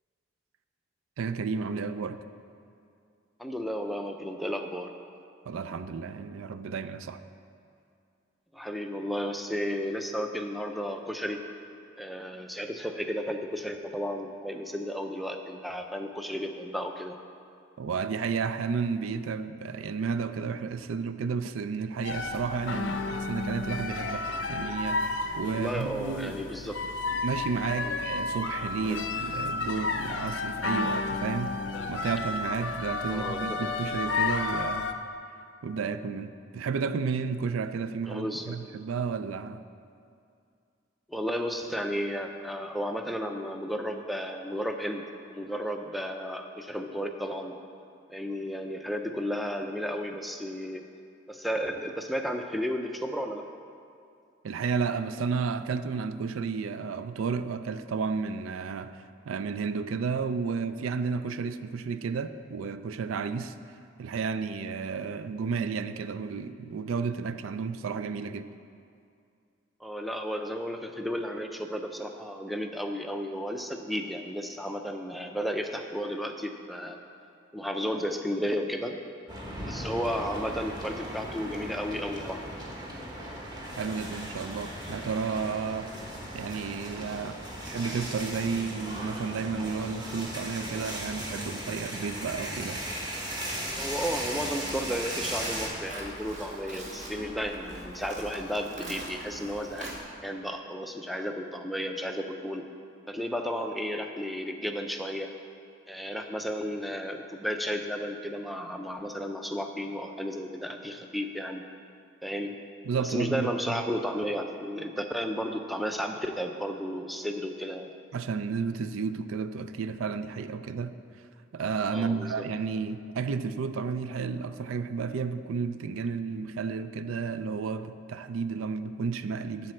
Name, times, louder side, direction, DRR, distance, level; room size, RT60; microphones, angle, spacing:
voice 1, 1.2-2.2 5.5-7.2 17.8-26.4 27.2-31.6 31.9-34.9 35.6-39.6 54.4-68.5 83.8-86.1 86.3-87.4 87.7-92.8 112.8-113.8 118.1-120.9 121.5-129.7, right 5 dB, 85° right, 11 dB, 0.4 m, -32 dB
voice 2, 3.4-4.9 8.5-11.4 12.0-17.2 25.5-26.8 27.8-28.0 28.8-29.0 33.1-33.6 38.1-38.6 41.1-47.5 48.1-50.8 51.3-53.4 69.8-77.0 77.5-78.9 79.7-82.5 93.8-99.9 100.2-102.6 103.1-105.3 105.9-111.6 112.2-112.6 113.0-117.9 121.9-122.5, equal, ahead, 4 dB, 0.4 m, -33 dB
Violin player in suburban train Moscow - Petushki XY mics, 22.0-34.9, left 3 dB, 65° left, 0.5 m, -32 dB
sound 1, 79.3-95.7, equal, 20° right, 1.2 m, -37 dB
Livestock farm animals working animals, 94.6-100.0, right 1 dB, 35° right, 1.4 m, -42 dB
10.5 x 4.2 x 7.5 m, 2.4 s
head